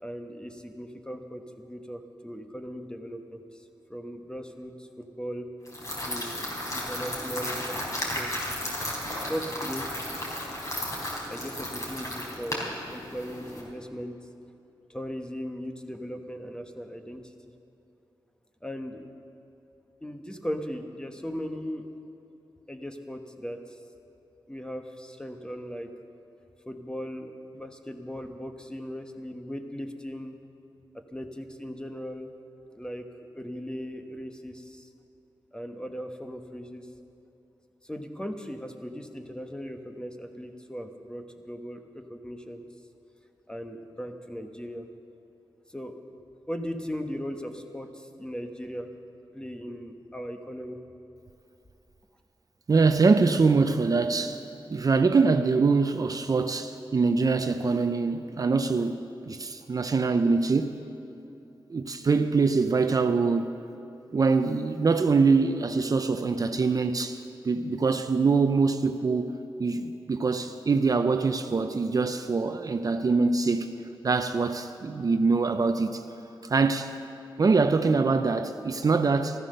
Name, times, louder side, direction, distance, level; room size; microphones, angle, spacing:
voice 1, 0.0-3.6 3.9-5.5 6.0-8.4 9.3-10.0 11.3-14.2 14.9-17.3 18.6-19.0 20.0-21.9 22.7-23.8 24.5-25.9 26.6-30.4 30.9-32.3 32.7-34.9 35.5-36.9 37.8-42.7 43.5-44.9 45.7-46.0 46.5-48.9 49.3-50.8, equal, 10° left, 1.2 m, -38 dB
sound 1, 5.7-13.6, left 1 dB, 40° left, 4.1 m, -34 dB
voice 2, 52.7-54.4 54.7-60.8 61.7-63.5 64.1-73.7 74.0-76.0 76.4-76.9 77.4-79.4, right 4 dB, 45° right, 0.6 m, -24 dB
14.0 x 14.0 x 6.6 m
wide cardioid pair, 95°, 9 cm